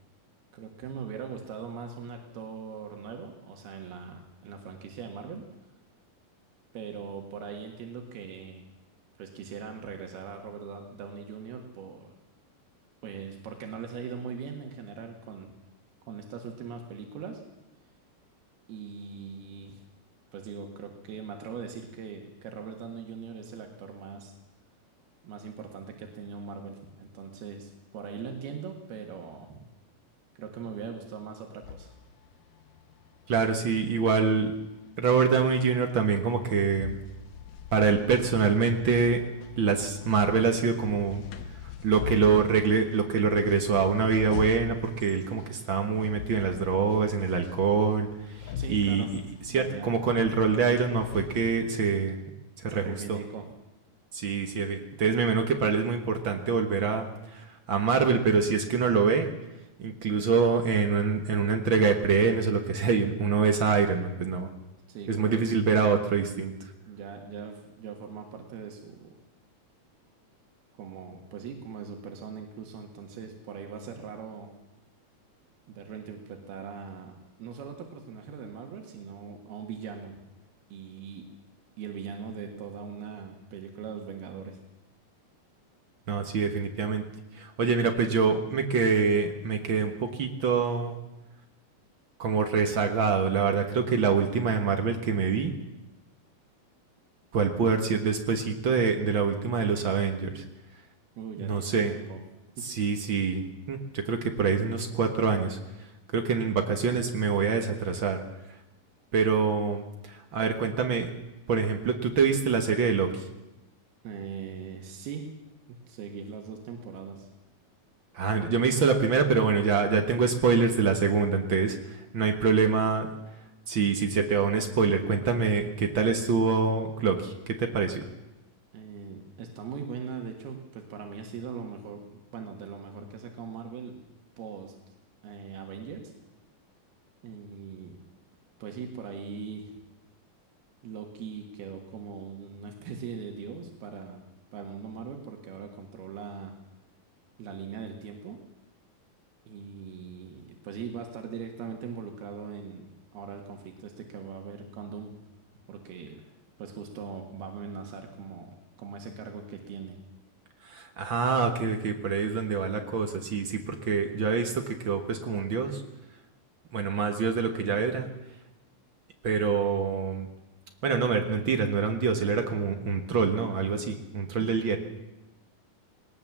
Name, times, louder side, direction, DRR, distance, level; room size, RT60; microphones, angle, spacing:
voice 1, 0.5-5.5 6.7-8.6 9.2-12.1 13.0-15.5 16.1-17.4 18.7-19.8 20.3-24.4 25.2-29.7 30.4-31.9 48.5-49.1 49.5-49.9 52.7-53.5 64.9-65.4 66.9-69.2 70.8-74.5 75.7-80.2 80.7-81.3 81.8-84.6 101.2-102.2 102.6-102.7 114.0-115.3 115.7-117.3 128.7-134.0 134.4-134.7 135.2-136.1 137.2-138.0 138.6-139.7 140.8-144.2 144.5-146.5 147.4-148.4 149.5-155.1 155.7-156.2 156.6-160.0 174.4-174.5, right 6 dB, 90° right, 3 dB, 3.6 m, -40 dB
sound 1, 31.6-51.6, left 8 dB, 65° left, 2.0 m, -42 dB
voice 2, 33.3-34.5 35.0-36.9 37.7-39.2 39.6-41.2 41.8-49.0 49.4-52.2 52.6-53.2 54.1-59.3 59.8-64.5 65.1-66.7 86.1-87.0 87.3-90.9 92.2-95.5 97.3-100.4 101.4-101.9 102.6-105.6 106.1-108.2 109.1-111.1 111.5-113.3 118.1-123.1 123.7-128.1 160.6-165.8 166.7-168.1 169.2-170.3 170.8-174.8, right 5 dB, 70° right, 5 dB, 1.1 m, -25 dB
19.0 x 19.0 x 7.3 m, 0.98 s
omnidirectional pair, 4.3 m